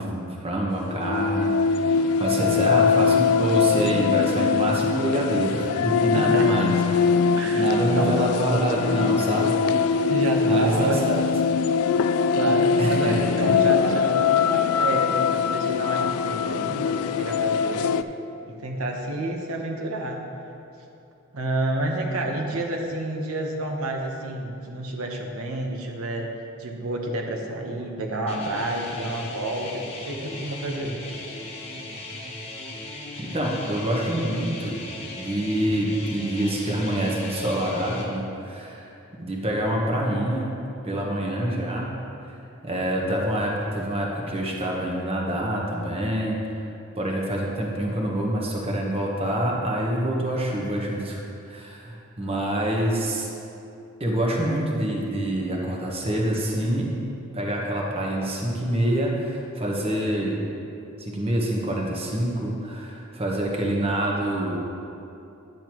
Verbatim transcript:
para invocar. Você diz, ah, faça um doce aí, vai ser o máximo do brigadeiro. E nada mais. Nada para falar parado, não, sabe? Já tá, tá certo. E tentar se, se aventurar. Ah, mas vem cá, e dias assim, dias normais assim, que não estiver chovendo, estiver de boa, que der pra sair, pegar uma praia, dar uma volta, o que você costuma fazer? Então, eu gosto muito de dias que amanhecem ensolarado, de pegar uma prainha pela manhã já. É, teve, uma época, teve uma época que eu estava indo nadar também, porém já faz um tempinho que eu não vou, mas estou querendo voltar, aí voltou a chuva junto. Mas eu gosto muito de, de acordar cedo assim, pegar aquela praia de cinco e meia, fazer cinco e meia, cinco e quarenta e cinco, fazer aquele nado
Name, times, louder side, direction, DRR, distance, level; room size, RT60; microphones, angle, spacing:
voice 1, 0.0-7.1 7.5-9.6 10.4-11.2 12.8-13.2 22.5-22.6 33.2-34.8 35.1-38.9 39.2-40.5 40.8-42.0 42.6-46.4 47.0-53.3 54.0-57.0 57.3-60.4 61.0-64.6, right 1 dB, 25° right, -2 dB, 1.1 m, -26 dB
sound 1, 0.8-18.0, left 6 dB, 80° left, 0.3 m, -22 dB
voice 2, 2.3-2.8 6.1-6.5 7.4-8.3 10.1-11.0 12.3-18.0 18.5-20.3 21.3-26.3 26.6-31.0, right 1 dB, 85° right, 2 dB, 1.1 m, -29 dB
sound 2, 28.3-38.0, left 2 dB, 30° left, 1.0 m, -37 dB
10.0 x 9.0 x 3.1 m, 2.8 s
head